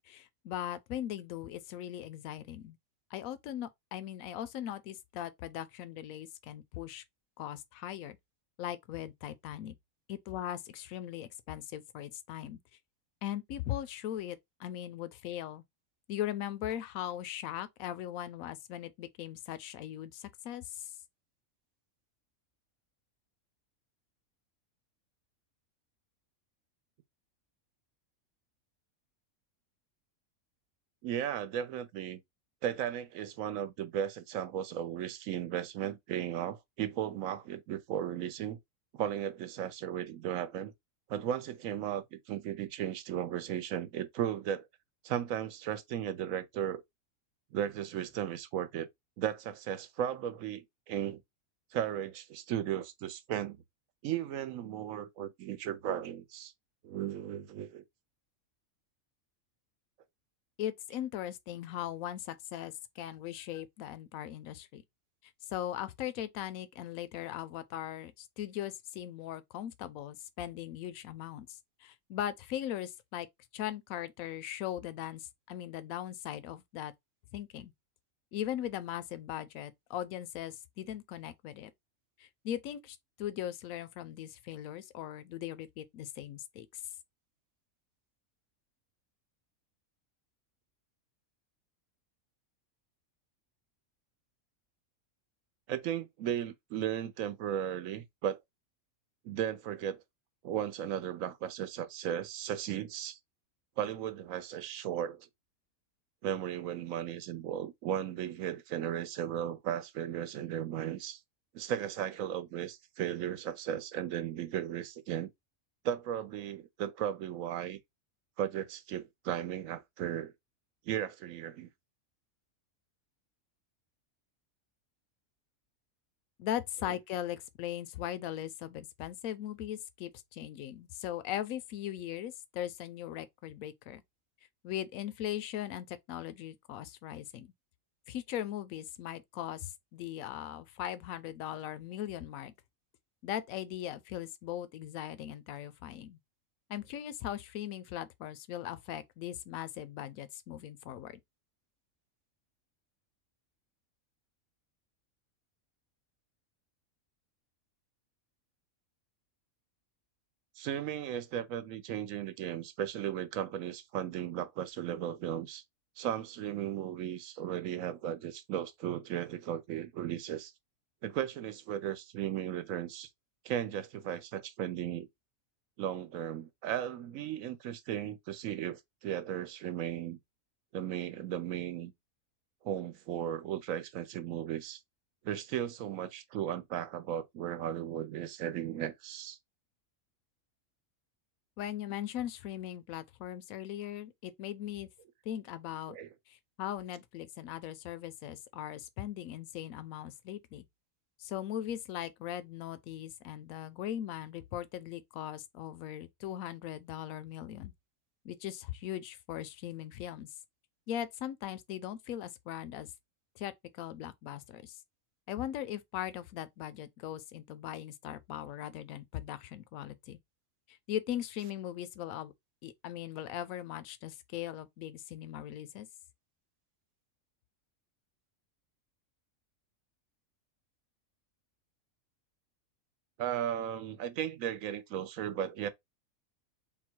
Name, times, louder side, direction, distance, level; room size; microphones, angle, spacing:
voice 1, 0.1-2.8 3.1-7.0 7.4-8.2 8.6-9.7 10.1-12.6 13.2-15.6 16.1-20.9 60.6-64.8 65.5-71.5 71.8-73.3 73.5-76.9 77.3-77.7 78.3-81.7 82.2-86.8 126.4-134.0 134.6-137.5 138.1-142.5 143.2-146.2 146.7-151.2 191.6-194.9 195.3-196.0 196.3-200.7 201.2-207.7 208.2-210.3 210.9-212.9 213.4-214.8 215.3-220.2 220.7-222.3 222.6-225.9, left 12 dB, 80° left, 1.0 m, -39 dB
voice 2, 31.0-32.2 32.6-38.6 38.9-40.7 41.1-44.7 45.0-46.8 47.5-48.9 49.2-51.2 51.7-53.6 54.0-56.5 56.8-57.8 95.7-98.4 99.2-100.0 100.4-103.2 103.8-105.3 106.2-111.2 111.5-115.3 115.8-117.8 118.4-120.3 120.9-121.7 160.6-165.6 166.0-170.5 171.0-173.1 173.4-175.1 175.8-180.2 180.7-181.9 182.6-184.8 185.2-189.4 195.9-196.1 233.2-235.7, right 10 dB, 75° right, 1.0 m, -36 dB
3.8 x 2.3 x 4.4 m
omnidirectional pair, 1.4 m